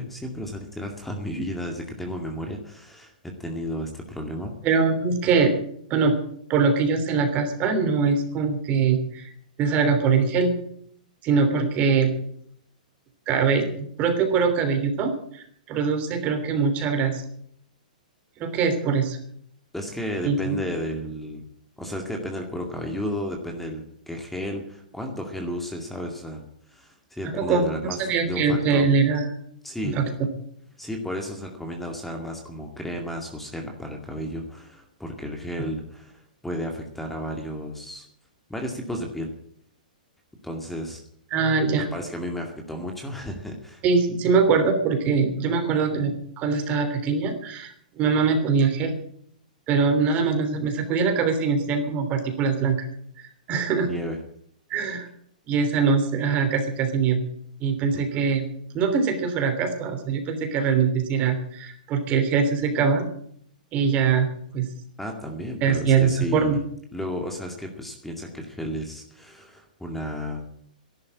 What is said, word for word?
Siempre, o sea, literal, toda mi vida, desde que tengo memoria, he tenido este problema. Pero es que, bueno, por lo que yo sé, la caspa no es como que te salga por el gel, sino porque cabe propio cuero cabelludo produce, creo que mucha grasa. Creo que es por eso. Es que Y depende del, o sea, es que depende del cuero cabelludo, depende del qué gel, cuánto gel uses, ¿sabes? O sea, sí depende de tampoco, no más sabía de un que el factor. gel era un Sí, factor. sí, por eso se recomienda usar más como cremas o cera para el cabello, porque el gel puede afectar a varios, varios tipos de piel. Entonces, Ah, me ya. parece que a mí me afectó mucho. Sí, sí sí me acuerdo, porque yo me acuerdo que cuando estaba pequeña, mi mamá me ponía gel, pero nada más me sa me sacudía la cabeza y me salían como partículas blancas. Nieve. Y esa no sé, ajá, casi, casi nieve. Y pensé que no pensé que fuera caspa, o sea, yo pensé que realmente sí era porque el gel se secaba y ya, pues, Ah, también, se pero es hacía de que esa forma. sí, luego, o sea, es que pues piensa que el gel es una,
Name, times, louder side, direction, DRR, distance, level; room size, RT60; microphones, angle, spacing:
voice 1, 0.0-4.5 19.7-21.4 21.8-28.9 29.6-30.1 30.8-38.1 38.5-39.3 40.4-41.0 41.9-43.8 53.8-54.2 57.9-58.0 65.0-66.6 66.9-70.4, equal, 5° left, 2 dB, 2.2 m, -33 dB
voice 2, 4.6-5.5 5.9-6.2 6.5-9.3 9.6-10.5 11.2-12.1 13.3-17.2 18.4-19.2 20.2-20.6 27.3-27.6 28.0-29.3 29.9-30.0 41.3-41.9 43.8-48.9 49.7-52.9 53.5-53.9 54.7-55.1 55.5-57.3 57.6-58.4 58.7-63.1 63.7-64.3 64.5-64.7 65.6-66.6, right 5 dB, 30° right, 7 dB, 3.2 m, -22 dB
13.0 x 11.5 x 8.5 m, 0.65 s
hypercardioid pair, 130°, 5 cm